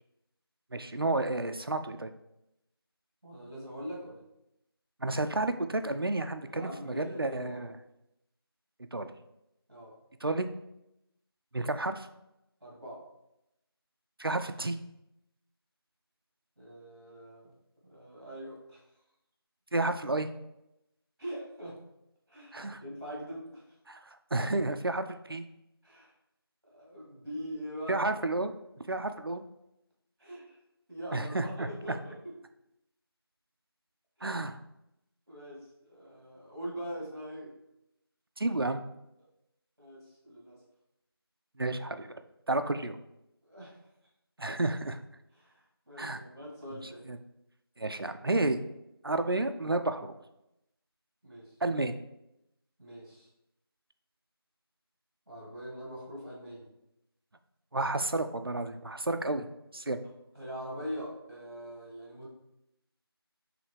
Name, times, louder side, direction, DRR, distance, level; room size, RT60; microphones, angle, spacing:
voice 1, 0.7-2.1 5.0-7.7 8.9-9.1 10.2-10.5 11.5-12.1 14.2-14.8 19.7-20.3 22.5-22.8 23.9-25.4 27.9-29.4 31.1-31.7 34.2-34.6 38.4-38.8 41.6-42.2 42.5-43.0 44.4-45.0 46.0-46.2 47.1-47.2 47.8-48.6 49.0-50.1 51.6-52.0 57.7-59.5 59.7-60.0, right 2 dB, 65° right, 8 dB, 0.4 m, -31 dB
voice 2, 3.2-4.2 6.5-7.7 9.7-9.9 12.6-13.0 16.6-17.5 17.8-18.8 21.2-21.8 22.3-23.6 25.8-26.1 26.6-28.0 30.2-30.6 30.9-32.4 34.2-34.4 35.3-37.5 39.2-39.3 39.8-40.6 43.4-43.8 45.3-47.1 51.2-51.5 52.8-53.3 55.3-56.7 60.3-62.3, equal, 45° right, -4 dB, 1.7 m, -43 dB
4.9 x 3.2 x 3.2 m, 0.86 s
figure-of-eight pair, 175°, 13 cm